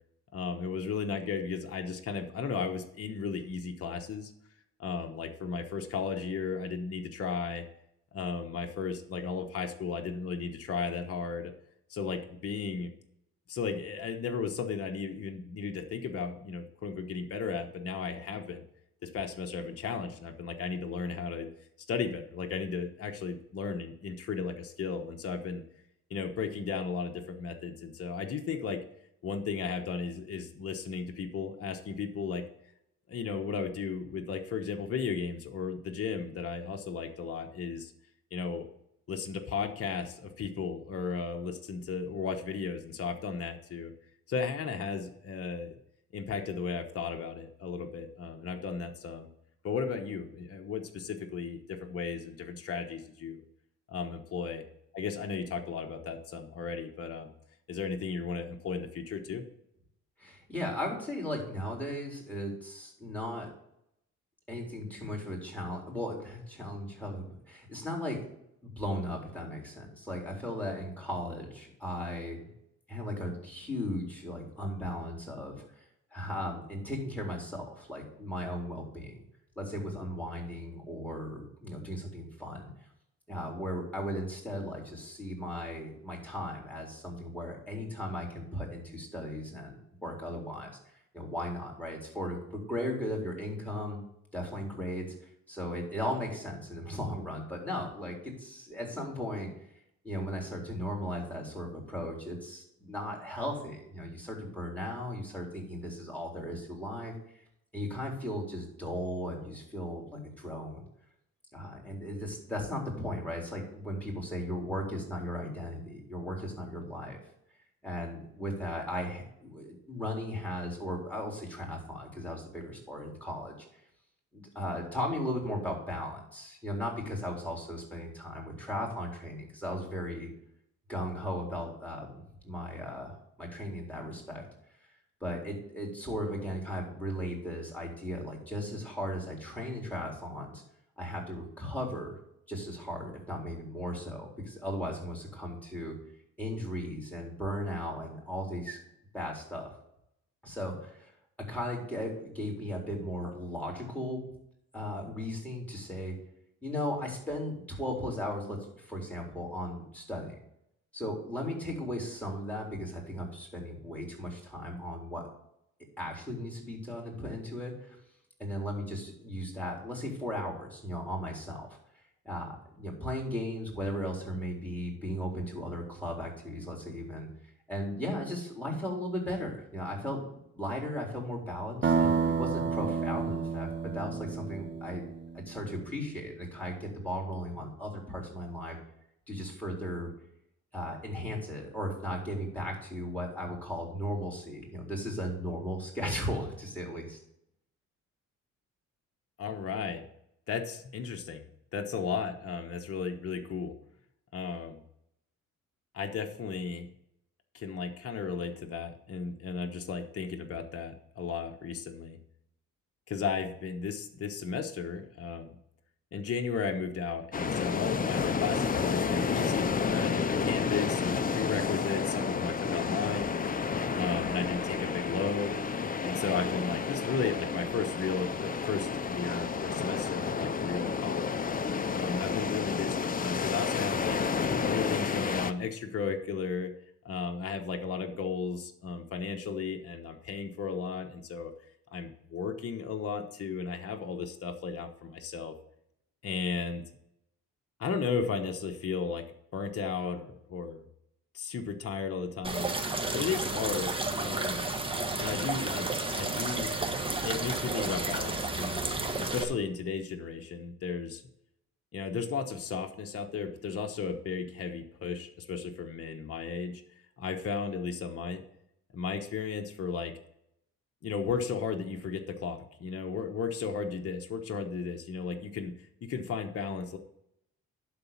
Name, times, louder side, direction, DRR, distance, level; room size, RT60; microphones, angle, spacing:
voice 1, 0.3-4.3 4.8-7.6 8.1-11.5 11.9-12.9 13.5-18.6 19.0-21.5 21.9-25.6 26.1-28.8 29.2-32.4 33.1-37.9 38.3-38.6 39.1-43.9 44.3-45.7 46.1-49.3 49.6-53.4 53.9-54.6 54.9-57.3 57.7-59.4 199.4-200.0 200.5-201.4 201.7-203.7 204.3-204.8 205.9-206.9 207.5-212.2 213.1-215.5 216.1-225.6 226.0-231.4 231.9-234.2 234.6-236.7 237.0-241.5 241.9-245.5 246.2-246.8 247.8-249.2 249.5-250.8 251.3-252.7 253.1-254.6 255.2-255.9 256.1-256.7 257.2-258.8 259.2-261.2 261.9-266.8 267.2-268.4 268.9-270.1 271.0-277.0, left 6 dB, 50° left, 4 dB, 1.1 m, -35 dB
voice 2, 60.2-63.5 64.5-68.2 68.6-72.4 72.9-75.8 76.1-79.2 79.6-82.7 83.3-90.7 91.1-94.0 94.3-95.1 95.5-99.5 100.0-107.1 107.7-110.9 111.5-117.2 117.8-123.7 124.3-130.3 130.9-134.5 135.2-140.6 141.0-142.2 142.5-146.0 146.4-148.8 149.1-149.7 150.4-151.1 151.5-154.3 154.7-156.1 156.6-160.3 160.9-165.3 166.0-168.0 168.4-171.7 172.2-177.3 177.7-180.3 180.5-185.1 185.3-188.8 189.3-190.1 190.7-197.2, left 1 dB, 5° left, -2 dB, 4.1 m, -36 dB
sound 1, 181.8-185.6, right 5 dB, 35° right, 0.9 m, -30 dB
sound 2, 217.3-235.5, left 6 dB, 30° left, 0.6 m, -31 dB
sound 3, 252.4-259.4, right 2 dB, 15° right, 1.3 m, -32 dB
11.5 x 4.1 x 7.2 m, 0.75 s
cardioid pair, 90°, 30 cm